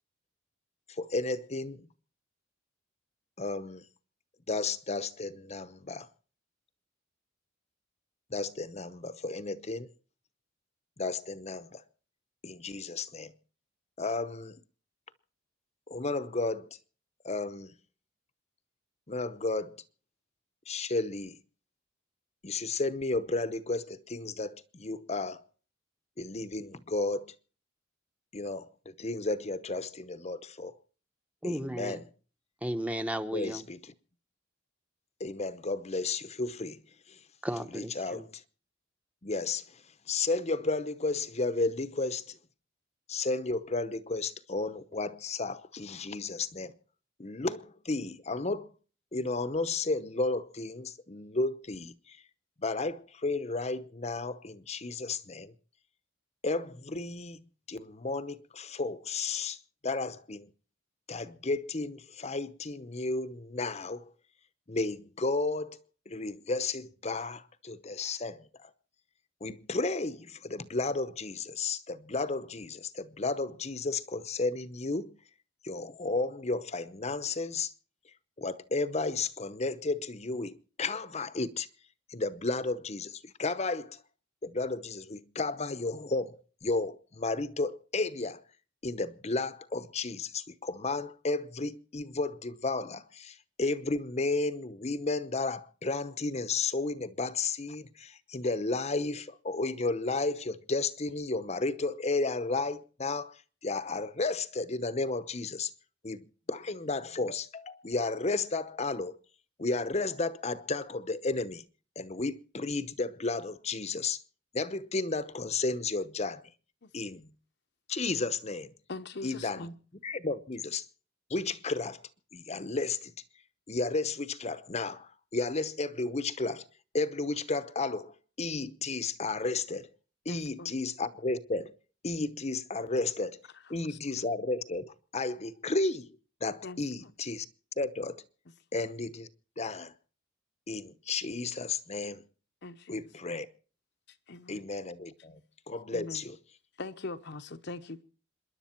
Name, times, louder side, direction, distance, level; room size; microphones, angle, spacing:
voice 1, 0.9-1.9 3.4-3.8 4.5-6.1 8.3-9.9 11.0-11.8 12.4-13.3 14.0-14.6 15.9-16.7 17.2-17.7 19.1-19.8 20.7-21.4 22.4-25.4 26.2-27.3 28.3-30.8 31.4-32.0 33.3-33.9 35.2-36.8 37.1-37.2 37.7-38.4 39.2-39.8 40.1-42.4 43.1-46.7 47.2-48.7 49.1-52.2 52.6-55.5 56.4-57.4 57.7-60.5 61.1-64.1 64.7-65.8 66.1-68.7 69.4-75.1 75.6-77.7 78.4-81.7 82.1-84.0 84.4-88.4 88.8-105.7 106.0-109.2 109.6-111.6 112.0-114.2 114.5-116.4 116.9-117.3 117.9-118.7 119.2-119.7 120.0-120.8 121.3-122.0 122.3-123.1 123.7-126.6 126.9-129.9 130.2-131.7 132.0-133.4 133.7-136.1 136.4-137.5 137.8-138.2 138.7-139.3 139.6-139.9 140.7-142.2 142.9-143.5 144.5-145.4 145.7-146.4, left 3 dB, 35° left, 0.8 m, -33 dB
voice 2, 31.4-32.0 32.6-33.6 37.4-38.3, equal, 5° right, 0.9 m, -34 dB
voice 3, 118.9-119.7 130.3-130.7 133.9-134.0 136.6-137.1 142.6-143.0 143.3-143.4 144.1-144.6 145.9-146.2 146.8-148.0, left 2 dB, 55° left, 0.9 m, -42 dB
27.0 x 11.0 x 4.5 m
head